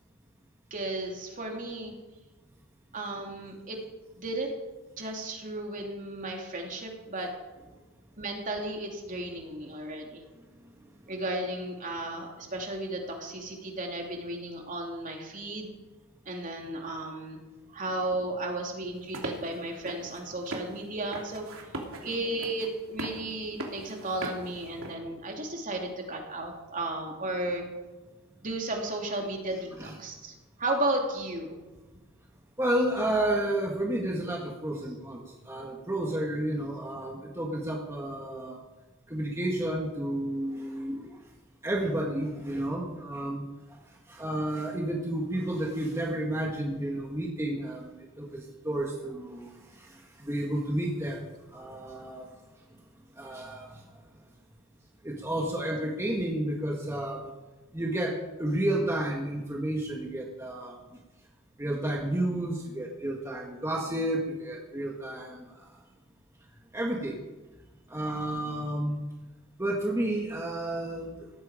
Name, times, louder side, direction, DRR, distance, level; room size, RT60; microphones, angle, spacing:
voice 1, 0.7-1.9 2.9-3.8 4.1-4.6 5.0-7.3 8.2-10.2 11.1-15.7 16.2-17.5 17.7-21.5 22.0-27.7 28.4-30.3 30.6-31.6, right 1 dB, 40° right, 1 dB, 3.0 m, -34 dB
sound 1, 19.0-24.9, right 2 dB, 80° right, 3.1 m, -41 dB
voice 2, 32.6-38.6 39.1-41.1 41.6-43.5 44.1-49.5 49.8-49.9 50.2-52.3 53.2-53.8 55.0-57.3 57.7-60.8 61.6-65.4 66.7-67.2 67.9-69.0 69.6-71.3, right 1 dB, 15° right, -1 dB, 1.7 m, -31 dB
17.5 x 14.5 x 5.1 m, 1.2 s
head